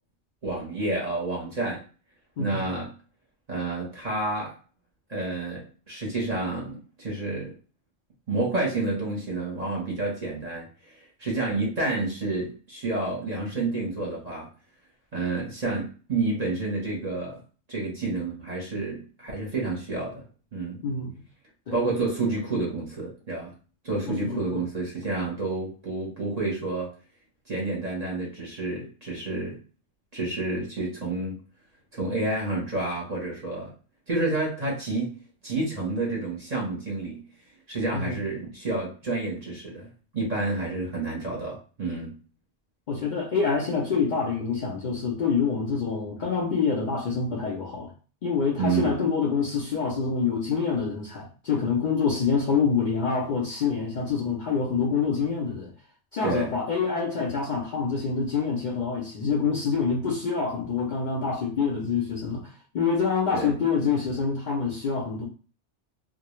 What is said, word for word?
网页啊、呃、网站，那呃它呃实际上就是模块性的东西呢，往往比较简单。实际上一旦是需要量身定做的话，呃像你本身的这个这个技能还是还是非常需要的，嗯嗯，包括做数据库的公司，对吧？做数据库的公司实际上都不不会说简简单单的只是只是只是去从从 A I 上抓，或者说就是它它集集成的这种项目经理，实际上还是需要专业知识的，一般还是很难找到。嗯，我觉得 A I 现在最大的影响就是对于我们这种刚刚毕业的大学生不太友好了。因为他现在更多的公司需要是这种有经验的人才，就可能工作时间超过五年啊或七年，像这种他有很多工作经验的人，这样子的话 A I 再加上他们这些人的经验结合到一起，这些公司就已经不需要很多刚刚大学毕业的这些学生了，因为刚刚大学毕业的这些学生他们需要很多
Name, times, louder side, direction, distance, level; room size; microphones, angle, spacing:
voice 1, 0.4-1.8 2.4-2.9 3.5-4.5 5.1-7.5 8.3-10.7 10.9-14.5 15.1-17.4 17.7-20.2 20.5-20.8 21.7-23.5 23.8-26.9 27.5-29.6 30.1-31.4 31.9-33.7 34.1-35.2 35.4-37.2 37.7-42.1 48.6-49.0 56.2-56.5 63.3-63.5, right 2 dB, 40° right, 0.7 m, -29 dB
voice 2, 24.1-24.6 37.9-38.2 42.9-47.9 48.2-55.7 56.1-65.3, left 5 dB, 60° left, 0.5 m, -26 dB
2.1 x 2.1 x 3.0 m
omnidirectional pair, 1.2 m